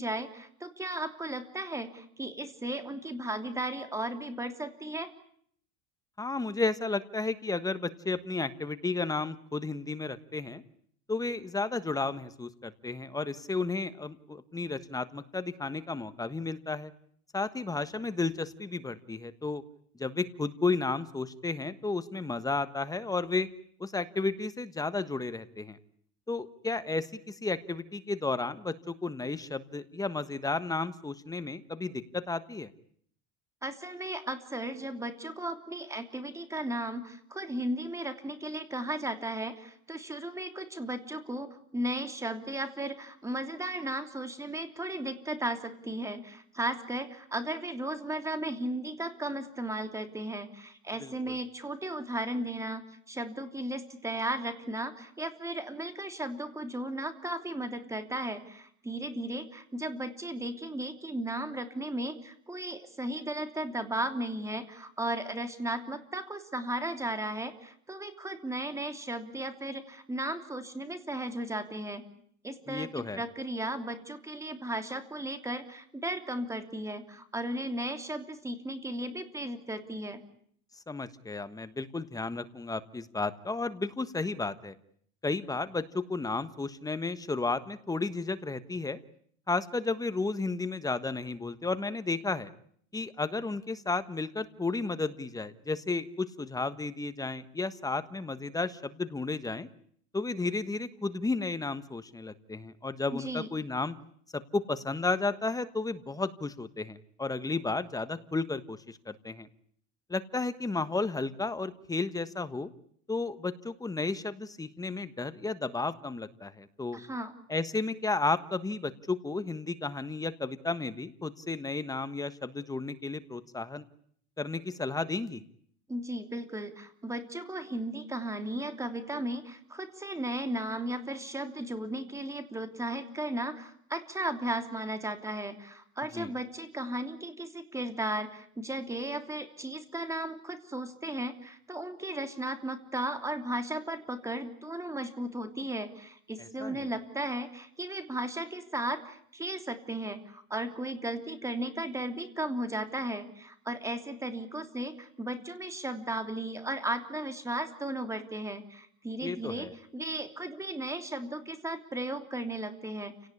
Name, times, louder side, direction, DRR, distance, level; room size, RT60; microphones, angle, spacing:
voice 1, 0.0-5.1 33.6-72.0 72.4-80.2 103.1-103.5 116.9-117.3 125.9-163.3, right 1 dB, 10° right, 8 dB, 3.0 m, -35 dB
voice 2, 6.2-10.6 11.1-16.9 17.3-19.6 20.0-23.5 23.8-25.8 26.3-32.7 51.0-51.4 72.7-73.2 80.9-84.8 85.2-89.0 89.5-92.5 92.9-99.7 100.1-104.0 104.3-109.5 110.1-112.7 113.1-117.0 117.5-123.8 124.4-125.4 136.1-136.3 146.4-146.9 159.2-159.7, left 3 dB, 10° left, 12 dB, 1.4 m, -33 dB
29.5 x 18.0 x 9.9 m, 0.65 s
supercardioid pair, 135°, 36 cm